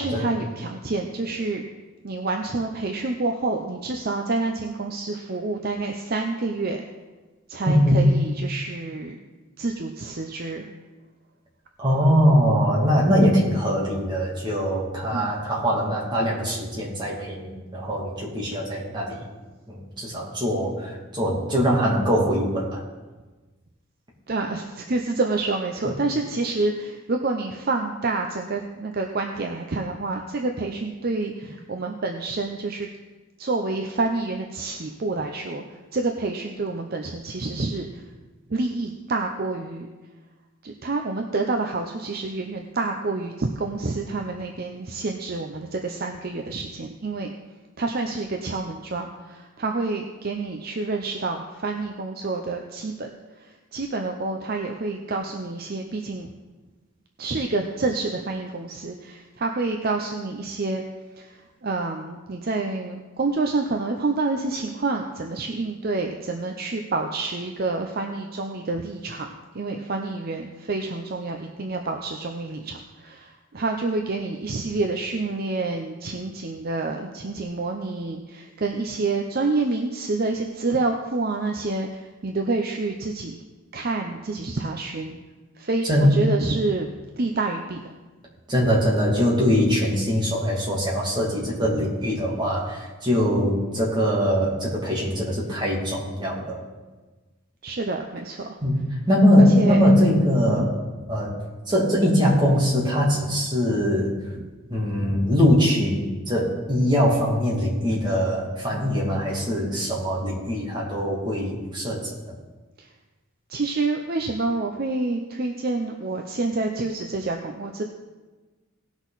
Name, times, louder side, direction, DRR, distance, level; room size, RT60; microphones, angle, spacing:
voice 1, 0.0-1.6 2.0-6.8 7.5-9.2 9.6-10.7 15.1-15.3 24.3-32.9 33.4-38.0 38.5-39.9 40.6-47.3 47.8-56.3 57.2-60.8 61.2-83.4 83.7-85.2 85.6-87.9 91.7-91.8 97.6-98.6 99.4-99.8 100.5-100.7 105.0-105.3 112.8-112.9 113.5-117.8, right 3 dB, 45° right, 3 dB, 0.6 m, -28 dB
voice 2, 7.7-8.1 11.8-19.2 19.7-22.8 25.8-25.9 85.9-86.3 88.5-96.6 98.6-100.7 101.1-101.3 101.7-104.1 104.7-112.1, equal, 20° right, -4 dB, 2.4 m, -22 dB
18.0 x 6.2 x 4.1 m, 1.2 s
head